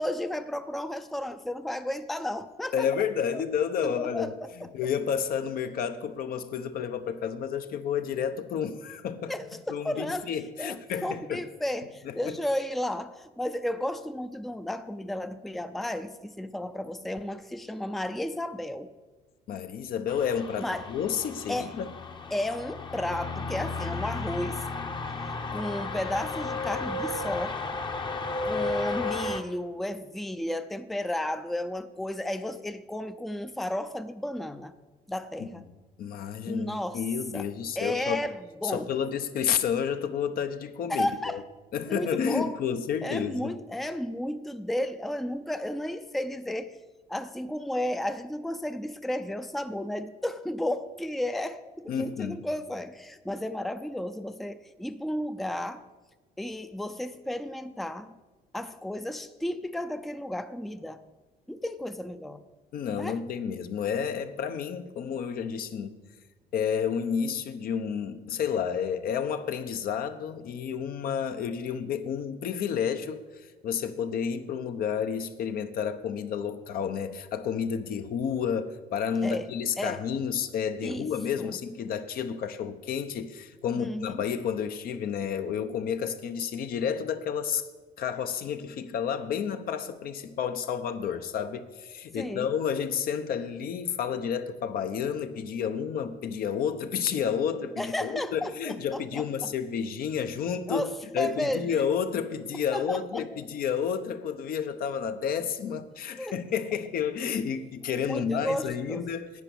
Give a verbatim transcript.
hoje vai procurar um restaurante, você não vai aguentar, não. É verdade, não, não, olha, eu ia passar no mercado comprar umas coisas para levar para casa, mas acho que eu vou direto para um, para um buffet. Um buffet, deixa eu ir lá. Mas eu gosto muito do- da comida lá de Cuiabá, eu esqueci de falar para você, é uma que se chama Maria Isabel. Maria Isabel é um prato Ma- doce, seria? É, é um prato que é assim, é um arroz com pedaços de carne de sol, com milho, ervilha, temperado, é uma coisa. Aí você- ele come com farofa de banana da terra. Imagem, meu Deus do Nossa, céu, só, é só pela bom. descrição eu já tô com vontade de comer, então. É muito bom. Com É certeza. muito, é muito dele. Eu nunca, eu nem sei dizer assim como é. A gente não consegue descrever o sabor, né? De tão bom que é. A gente não Uhum. consegue. Mas é maravilhoso você ir para um lugar e você experimentar as coisas típicas daquele lugar, comida. Não tem coisa melhor, Não, não né? tem mesmo. É, é para mim, como eu já disse, é o início de um, sei lá, é, é um aprendizado e uma, eu diria, um, be- um privilégio você poder ir para um lugar e experimentar a comida local, né? A comida de rua, parar num É, daqueles é. carrinhos é, de rua mesmo, Isso. assim, que da tia do cachorro-quente, como na Uhum. Bahia, quando eu estive, né? Eu comia casquinha de siri direto daquelas carrocinha que fica lá bem na praça principal de Salvador, sabe? Então Sim. a gente senta ali, fala direto com a baiana, pedia uma, pedia outra, pedia outra, pedia outra, já pedia uma cervejinha junto, Nossa, aí pedia cervejinha. outra, pedia outra, e pedia outra, quando via já estava na décima, e, e querendo Muito mais gostoso. ainda.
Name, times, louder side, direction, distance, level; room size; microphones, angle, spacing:
voice 1, 0.0-2.9 3.3-3.4 3.8-4.3 9.3-10.3 10.6-18.9 20.6-20.9 21.5-21.7 22.3-24.6 25.5-27.6 28.4-34.7 35.1-35.6 36.5-37.0 37.3-37.5 37.8-38.9 40.9-41.4 41.9-42.6 43.0-46.7 47.1-55.8 56.4-58.1 58.5-61.0 61.5-62.4 63.0-63.2 79.2-79.5 79.8-80.0 80.8-81.1 81.4-81.6 83.8-84.2 92.1-92.5 97.8-99.5 100.7-101.9 102.7-103.4 106.2-106.3 108.1-109.0, left 1 dB, ahead, 0.5 m, -33 dB
voice 2, 2.7-9.4 9.7-11.5 12.0-12.4 19.5-21.9 35.4-35.5 36.0-38.2 38.6-41.4 41.7-43.6 51.9-52.4 62.7-66.0 66.5-73.2 73.6-87.7 88.0-100.9 101.1-109.3, left 7 dB, 60° left, 0.9 m, -30 dB
sound 1, 20.1-29.4, left 3 dB, 25° left, 0.9 m, -34 dB
10.5 x 9.0 x 7.1 m
cardioid pair, 110°, 17 cm